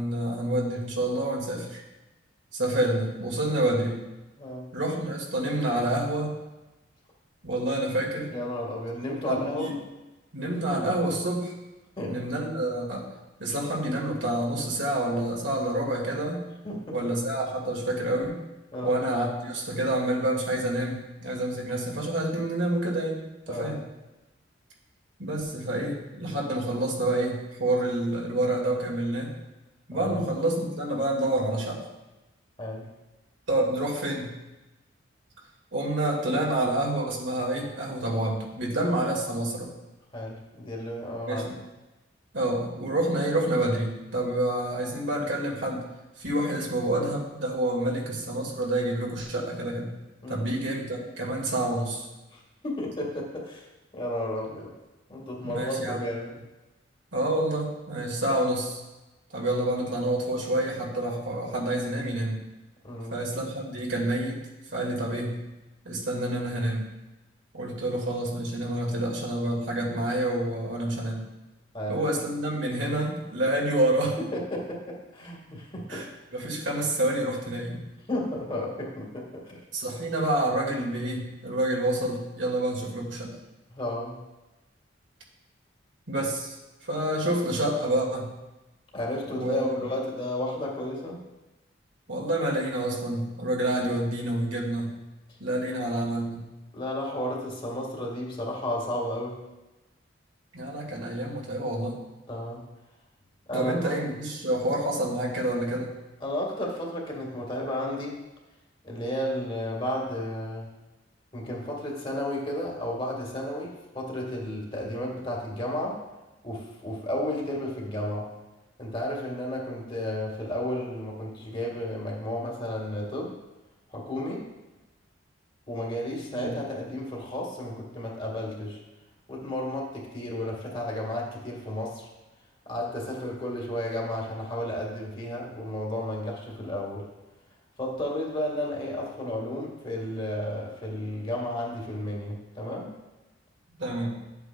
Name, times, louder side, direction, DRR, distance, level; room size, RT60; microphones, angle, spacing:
voice 1, 0.0-1.8 2.5-4.0 4.7-6.3 7.4-8.3 9.2-9.7 10.3-11.5 12.1-13.0 13.4-16.4 16.9-18.4 18.8-23.8 25.2-29.3 29.9-31.8 33.5-34.3 35.7-39.7 41.3-41.5 42.3-45.8 46.2-49.9 50.3-52.1 55.4-56.0 57.1-58.8 59.3-62.4 63.1-64.4 64.7-65.4 65.8-66.8 67.5-71.3 71.9-74.2 75.9-76.1 76.3-77.8 79.7-83.3 86.1-86.6 86.9-88.3 89.3-89.8 92.1-95.0 95.4-96.4 100.5-102.0 103.5-105.9 126.3-126.5 143.8-144.2, right 1 dB, 75° right, -2 dB, 1.9 m, -28 dB
voice 2, 4.4-4.7 8.3-9.7 12.0-12.3 16.6-16.9 18.7-19.0 23.5-23.8 29.9-30.2 32.6-32.9 40.1-41.4 50.2-50.5 52.3-53.7 53.9-54.7 55.1-56.3 62.8-63.2 71.7-72.0 74.2-76.0 78.1-79.6 83.7-84.2 88.9-91.2 96.7-99.4 101.0-101.1 102.3-102.7 103.5-104.0 106.2-108.2 108.8-110.7 111.3-116.0 116.4-118.3 118.8-123.3 123.9-124.5 125.7-128.8 129.3-132.1 132.6-137.0 137.8-142.9, left 1 dB, 30° left, -1 dB, 1.6 m, -33 dB
11.5 x 7.9 x 2.2 m, 1.0 s
head